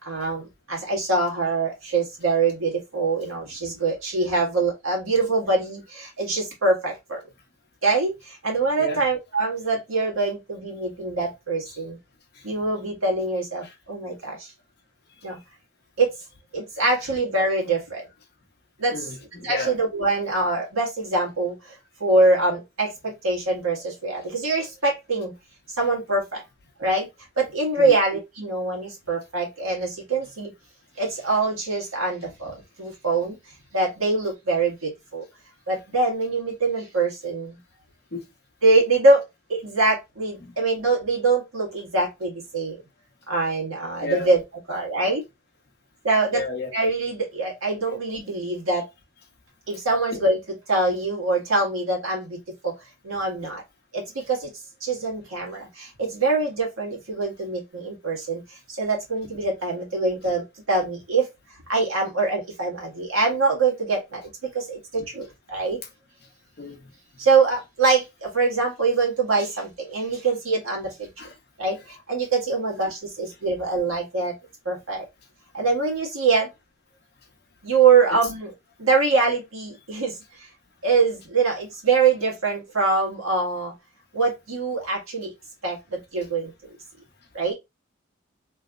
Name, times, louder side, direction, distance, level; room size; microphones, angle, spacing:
voice 1, 0.0-7.2 7.8-12.0 12.4-14.5 15.2-15.4 16.0-16.1 16.5-18.0 18.8-19.1 19.4-25.3 25.7-26.4 26.8-27.1 27.4-30.5 31.0-33.4 33.7-35.2 35.7-37.6 38.6-39.2 39.5-42.8 43.3-44.4 44.7-45.2 46.0-46.4 46.7-48.9 49.7-52.4 52.6-52.7 53.0-53.6 53.9-54.5 54.8-61.3 61.7-65.8 67.2-71.1 71.6-74.3 74.7-75.1 75.5-76.5 77.6-78.5 78.8-80.5 80.8-83.7 84.1-85.3 85.6-86.5 87.3-87.5, right 3 dB, 85° right, 1.8 m, -24 dB
voice 2, 18.9-19.7 27.8-28.0 38.1-38.2 40.4-40.5 44.0-44.3 46.3-46.7 66.6-66.8 71.2-71.3, left 1 dB, 50° left, 0.9 m, -30 dB
3.4 x 3.1 x 2.4 m
head